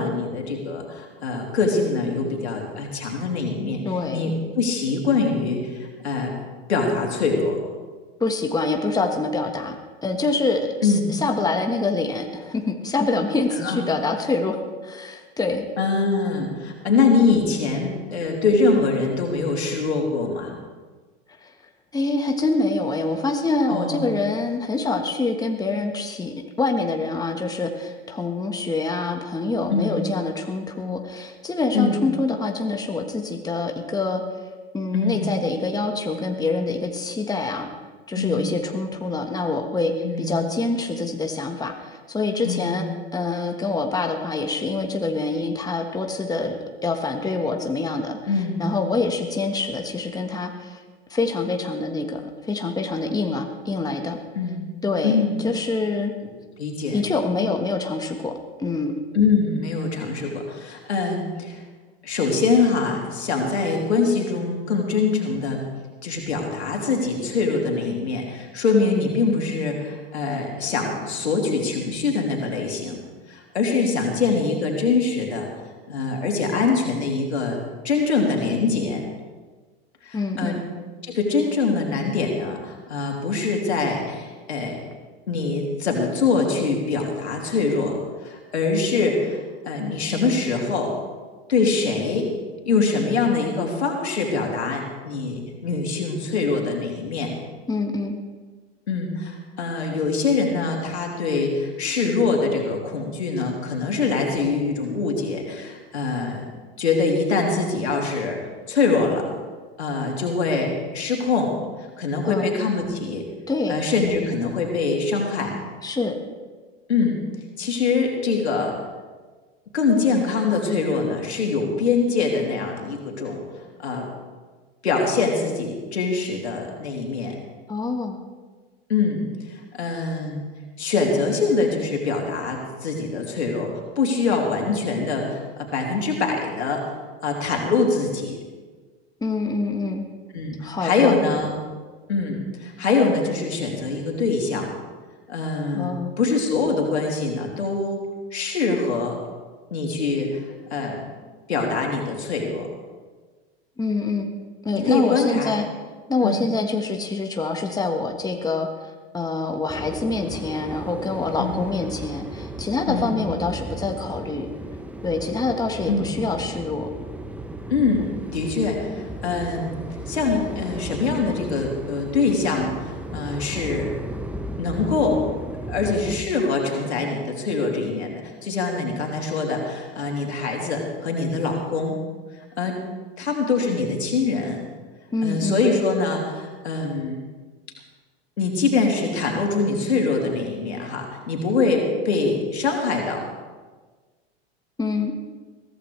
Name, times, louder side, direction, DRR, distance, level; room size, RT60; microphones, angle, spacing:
voice 1, 0.0-3.8 4.1-6.3 6.7-7.6 10.8-11.1 13.6-13.8 15.8-20.5 23.7-24.1 29.7-30.0 31.7-32.0 34.9-35.3 38.1-38.5 40.0-40.4 42.4-42.9 48.3-48.7 54.3-54.6 55.0-55.4 56.6-57.0 59.1-61.6 62.0-65.6 66.0-73.0 73.3-75.5 75.9-77.6 77.8-79.0 80.0-80.6 81.1-84.8 85.3-87.9 88.2-89.4 89.7-90.9 91.5-92.3 92.6-97.3 98.9-106.4 106.8-108.4 108.7-109.2 109.8-111.5 112.0-113.2 113.7-115.5 116.9-117.2 117.6-118.7 119.7-123.4 123.8-124.1 124.8-127.3 128.9-129.2 129.5-130.4 130.8-136.8 137.2-138.4 140.3-141.5 142.1-144.7 145.3-148.0 148.3-149.2 149.7-151.1 151.5-152.7 154.8-155.5 156.2-156.4 161.4-161.6 162.9-163.2 165.9-166.2 167.7-169.8 170.1-173.9 174.6-175.2 175.7-182.0 182.6-182.8 183.2-184.6 185.2-187.2 188.4-193.2, left 4 dB, 80° left, 0 dB, 2.9 m, -23 dB
voice 2, 3.8-4.2 8.2-9.8 10.0-15.7 21.4-21.5 21.9-34.2 34.7-37.7 38.1-42.8 43.1-48.2 48.6-50.8 51.1-54.2 54.8-56.1 56.9-58.3 58.6-58.9 80.1-80.6 97.7-98.1 112.2-112.5 113.5-113.8 115.8-116.1 127.7-128.2 139.2-140.0 140.6-141.2 145.7-146.1 153.8-154.3 154.6-155.7 156.1-158.7 159.1-164.5 165.0-166.9 185.1-185.6 194.8-195.2, left 3 dB, 10° left, 3 dB, 1.5 m, -25 dB
sound 1, 159.7-176.2, right 1 dB, 5° right, 1.2 m, -35 dB
22.0 x 15.0 x 3.4 m, 1.4 s
figure-of-eight pair, 85°, 32 cm